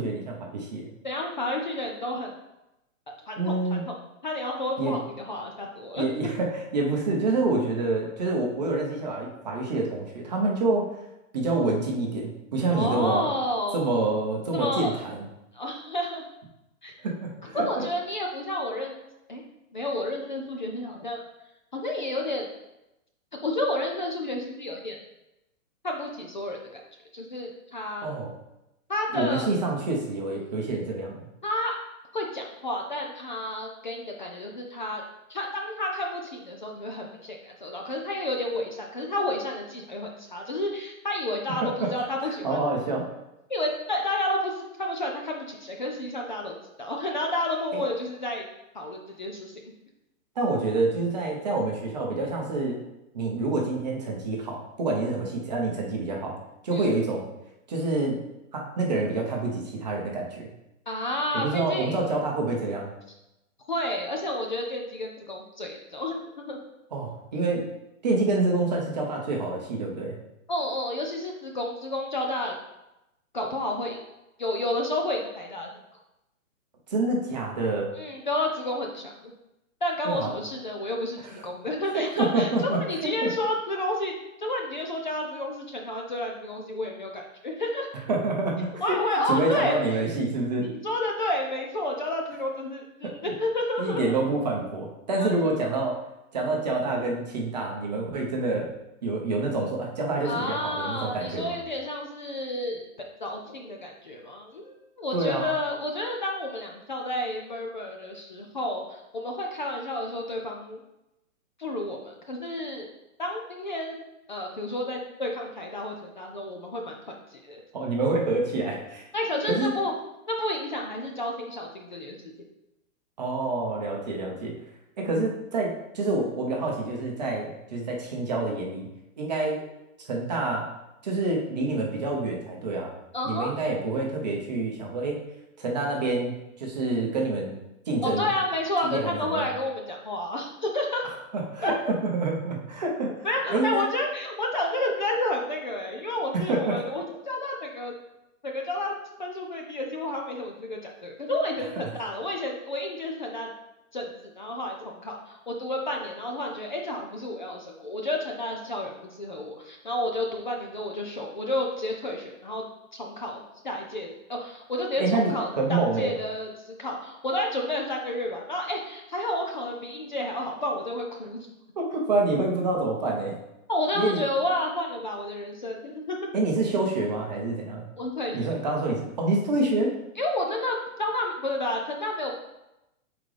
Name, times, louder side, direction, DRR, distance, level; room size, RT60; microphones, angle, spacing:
voice 1, 0.0-0.9 3.4-3.8 4.8-5.0 6.0-10.9 11.3-13.3 13.7-15.3 17.0-17.9 28.0-28.3 29.1-31.3 41.6-41.9 42.4-43.1 47.7-47.8 50.4-52.8 53.1-56.4 56.6-57.3 57.7-58.2 58.5-60.5 61.3-62.9 66.9-67.7 68.0-70.2 76.9-77.9 80.0-80.3 81.9-83.3 88.1-89.0 89.3-90.7 93.0-93.3 93.8-96.0 96.3-98.7 99.0-101.6 105.1-105.5 117.7-119.1 119.5-119.7 123.2-124.5 125.0-128.9 129.2-129.6 130.1-130.7 131.0-132.9 133.2-135.2 135.6-137.6 137.9-138.3 138.8-139.5 141.0-143.1 143.5-143.8 146.3-146.8 165.0-166.1 171.8-173.4 173.9-174.2 176.3-177.8 178.3-180.0, right 2 dB, 30° right, -1 dB, 0.8 m, -27 dB
voice 2, 1.0-2.3 3.3-4.0 4.2-6.3 12.7-13.8 14.5-15.0 15.5-16.3 16.8-16.9 17.5-18.9 19.3-19.4 19.7-21.2 21.7-22.5 23.4-25.0 25.8-26.8 27.1-28.1 28.9-29.5 31.4-31.8 32.1-35.0 35.3-42.6 43.5-48.5 48.7-49.6 56.7-56.9 60.9-62.0 63.7-66.6 70.5-72.5 73.3-74.0 74.4-75.7 78.0-79.3 79.8-84.1 84.4-87.9 88.8-90.0 90.6-94.2 95.2-95.3 100.2-102.9 103.2-110.8 111.6-112.9 113.2-117.6 119.1-119.9 120.3-122.2 129.5-129.7 133.1-133.5 138.0-141.0 141.6-141.7 143.2-147.9 148.4-148.9 149.2-153.5 153.9-162.7 162.9-171.5 173.7-176.3 178.0-178.5 180.2-182.3, left 1 dB, 35° left, 1 dB, 0.5 m, -31 dB
8.5 x 3.9 x 3.3 m, 0.91 s
hypercardioid pair, 180°, 41 cm